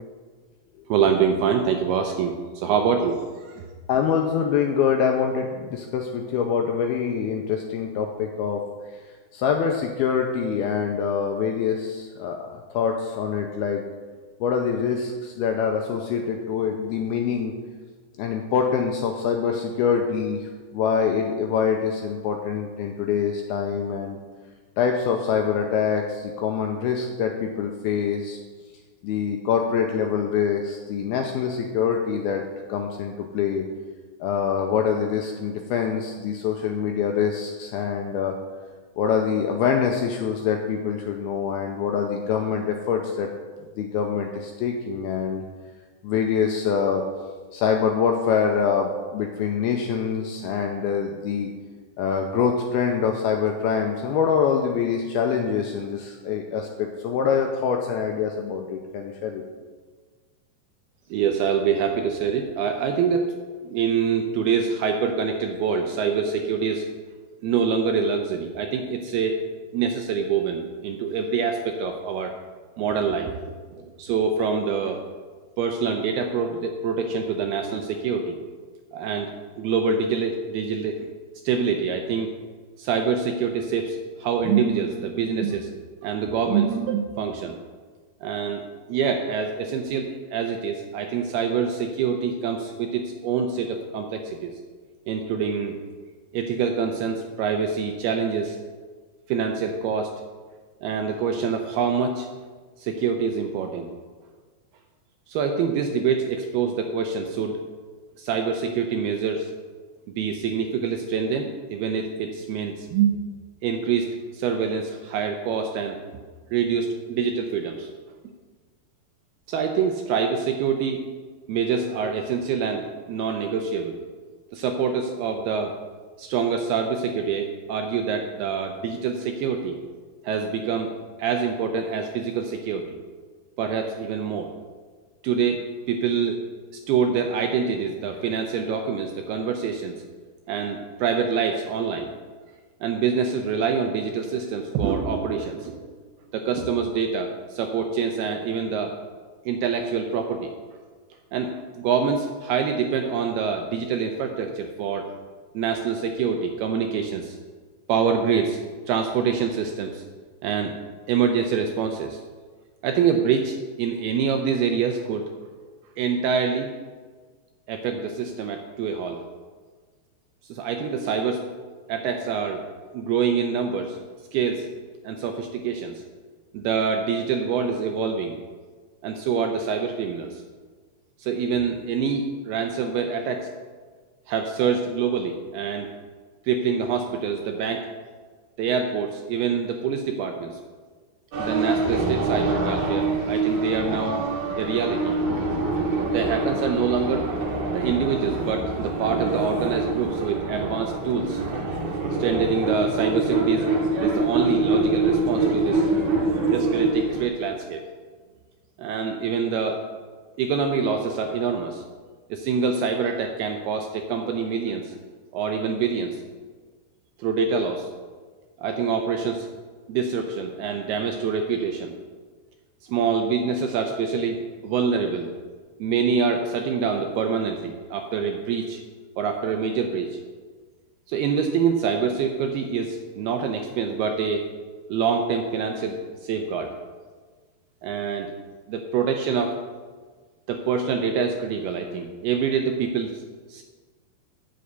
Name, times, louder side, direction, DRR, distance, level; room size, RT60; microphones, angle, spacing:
voice 1, 0.9-3.6 61.1-63.3 63.6-66.8 67.4-69.4 69.7-72.3 72.8-75.0 75.6-78.4 78.9-81.1 81.5-82.3 82.8-85.7 86.0-87.6 88.2-88.6 88.9-94.5 95.1-95.8 96.3-98.6 99.3-100.1 100.8-102.3 102.8-103.9 105.3-107.6 108.2-109.5 110.1-113.2 113.6-116.0 116.5-117.9 119.5-121.1 121.5-124.0 124.5-125.7 126.2-129.8 130.2-133.0 133.6-134.5 135.2-136.4 136.9-139.9 140.5-142.1 142.8-145.9 146.3-148.9 149.5-150.5 151.3-155.1 155.5-157.4 157.9-158.6 158.9-160.0 160.4-160.7 161.1-162.2 162.8-165.2 166.0-166.7 167.7-169.2 170.4-171.5 171.9-172.6 172.9-174.0 174.3-174.7 175.0-176.0 176.5-178.4 179.0-180.4 181.2-183.5 184.3-185.9 186.5-187.9 188.6-190.6 191.4-194.2 194.6-195.2 196.1-197.3 197.7-201.4 202.2-203.7 204.0-205.8 206.1-207.8 208.8-209.8 210.4-211.8 212.3-214.9 215.3-216.2 217.2-217.9 218.6-219.5 219.9-222.0 222.9-225.3 225.8-228.8 229.2-230.2 231.1-234.4 234.9-236.7 237.8-238.3 238.7-239.6 240.5-243.1 243.5-243.6, right 6 dB, 80° right, 4 dB, 2.3 m, -25 dB
voice 2, 3.9-8.7 9.3-13.8 14.4-17.5 18.2-24.2 24.8-28.4 29.0-32.4 32.7-33.7 34.2-38.4 39.0-43.3 43.8-45.4 46.0-47.0 47.5-51.5 52.0-59.4, left 7 dB, 85° left, 2 dB, 2.2 m, -25 dB
sound 1, 191.3-207.3, right 3 dB, 60° right, 2.1 m, -25 dB
7.7 x 6.8 x 8.0 m, 1.4 s
omnidirectional pair, 5.1 m